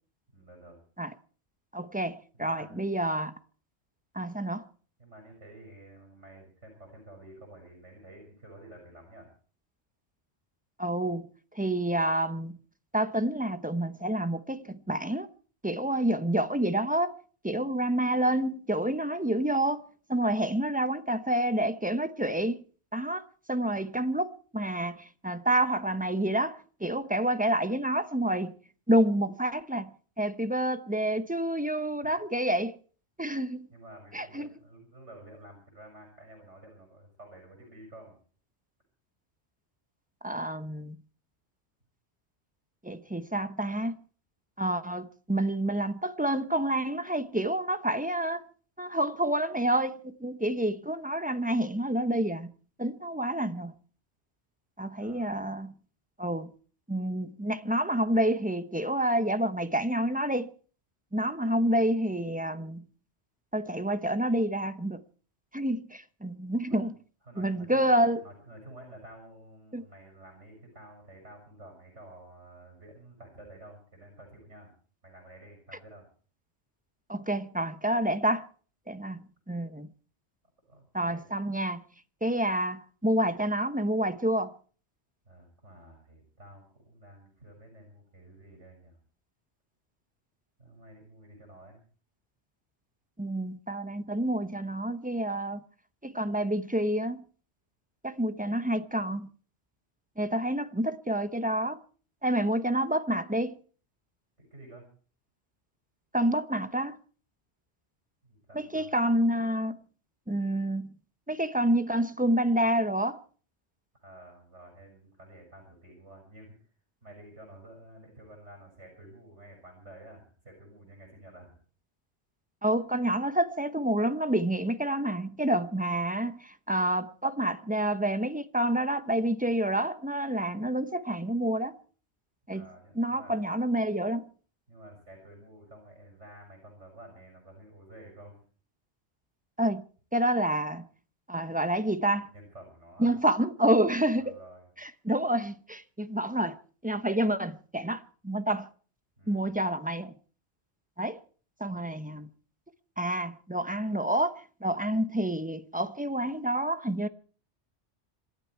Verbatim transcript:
Rồi, ok. Rồi, bây giờ à sao nữa? Nhưng mà như thế thì mày xem có thêm trò gì không, bởi vì đấy thấy chưa có gì đặc biệt lắm nhỉ. Ồ, thì um, tao tính là tụi mình sẽ làm một cái kịch bản kiểu ờ, giận dỗi gì đó, kiểu drama lên, chửi nó dữ vô, xong rồi hẹn nó ra quán cà phê để kiểu nói chuyện. Đó, xong rồi trong lúc mà à, tao hoặc là mày gì đó kiểu kể qua kể lại với nó, xong rồi đùng một phát là Happy birthday to you đó, kiểu vậy. Nhưng mà ví dụ lúc lúc đầu liệu làm cái drama cãi nhau với nó, liệu nó có- sau đấy nó có nhức đi không? Ờm, vậy thì sao ta? Ờ, mình mình làm tức lên con Lan nó hay kiểu nó phải ờ, nó hơn thua lắm mày ơi, kiểu gì cứ nói ra mai hẹn nó nó đi à, tính nó quá lành rồi. Tao thấy ờ, Ờ, ừ, ừ, nè, nó mà không đi thì kiểu ờ, giả vờ mày cãi nhau với nó đi, nó mà không đi thì ờ, tao chạy qua chở nó đi ra cũng được. mình, thôi thôi nói mình nói chung cứ là ờ, nói nói chung ấy là tao, mày làm đi chứ tao thấy tao không giỏi mấy trò ờ, diễn giải cơn đấy đâu, thế nên tao chịu nhá. Mày làm cái đấy đi, tao không biết đâu. ok. Rồi cái đó để ta, để ta. Ừ. Rồi Thế xong nha, cái à, mua quà cho nó, mày mua quà chưa? ờ, quả thì tao cũng đang chưa biết nên mua cái gì đây nhỉ. Ờ, mày đi mua cái gì cho nó đấy? Ừ, tao đang tính mua cho nó cái ờ, cái con baby tree á, chắc mua cho nó hai con. Thì tao thấy nó cũng thích chơi cái đó. Thế mày mua cho nó bóp mạch đi, Cái, cái gì cơ? con bóp mạch á, Sao mấy cái sao? con ờ, ừm, mấy cái con như con school panda rồi á. Ờ, rồi thế có thể tao thử tìm mua, nhưng mày định cho nó dỡ, định cho con ra nó xé túi mù ngay ở quán đấy à? Xé túi mù như ngày sinh nhật à? Ừ, con nhỏ nó thích xé túi mù lắm, nó bị nghiện mấy cái đó mà. Cái đợt mà uh, bóp mạch ờ, về mấy cái con đó đó, baby tree rồi đó, nó là nó đứng xếp hàng nó mua đó. Thì Ờ, nhưng, nhưng nó mà con nhỏ nó mê dữ lắm. nhưng mà xé túi mù xong lại ra mấy con vớ vẩn này, nó có hơi ố dề không? Ơi, cái đó là ờ, gọi là cái gì ta? Nhân phẩm của nó à? Nhân phẩm. Ừ. Ờ, rồi. Đúng rồi, nhân phẩm rồi. Thì nào phải cho mình, kệ nó, không quan tâm, Ừ. mua cho là may rồi. Đấy, xong rồi à à, đồ ăn nữa. Đồ ăn thì ở cái quán đó hình như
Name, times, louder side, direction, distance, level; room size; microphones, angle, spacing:
voice 1, 0.3-0.8 2.3-2.8 5.0-9.3 32.0-32.1 33.7-38.2 55.0-55.4 66.7-66.9 67.2-74.7 75.0-76.0 80.7-81.2 85.3-88.9 90.6-91.8 104.4-104.8 108.2-108.9 113.9-116.5 117.0-121.5 132.5-133.6 134.7-138.4 142.3-143.2 144.1-144.7 149.2-149.5, right 1 dB, 85° right, 6.4 m, -51 dB
voice 2, 1.7-3.3 4.1-4.7 10.8-11.3 11.5-12.6 12.9-15.3 15.6-17.1 17.4-19.8 20.1-22.6 22.9-23.2 23.5-28.5 28.9-29.9 30.2-32.7 33.2-33.7 34.1-34.5 40.2-40.9 42.8-44.0 44.6-48.4 48.8-52.5 52.8-53.7 54.8-55.7 56.2-56.5 56.9-60.5 61.1-62.8 63.5-65.0 65.5-66.9 67.4-68.2 69.7-69.8 77.1-78.5 78.9-79.9 80.9-81.8 82.2-84.5 93.2-95.6 96.0-97.2 98.0-99.3 100.2-101.8 102.2-103.6 106.1-107.0 108.5-109.8 110.3-111.0 111.3-113.2 122.6-131.8 132.5-132.7 132.9-134.3 139.6-139.8 140.1-140.9 141.3-142.3 143.0-144.4 144.8-146.6 146.8-148.7 149.3-150.1 151.0-151.2 151.6-152.3 153.0-157.1, right 1 dB, 10° right, 0.8 m, -28 dB
27.0 x 11.5 x 4.6 m
omnidirectional pair, 1.2 m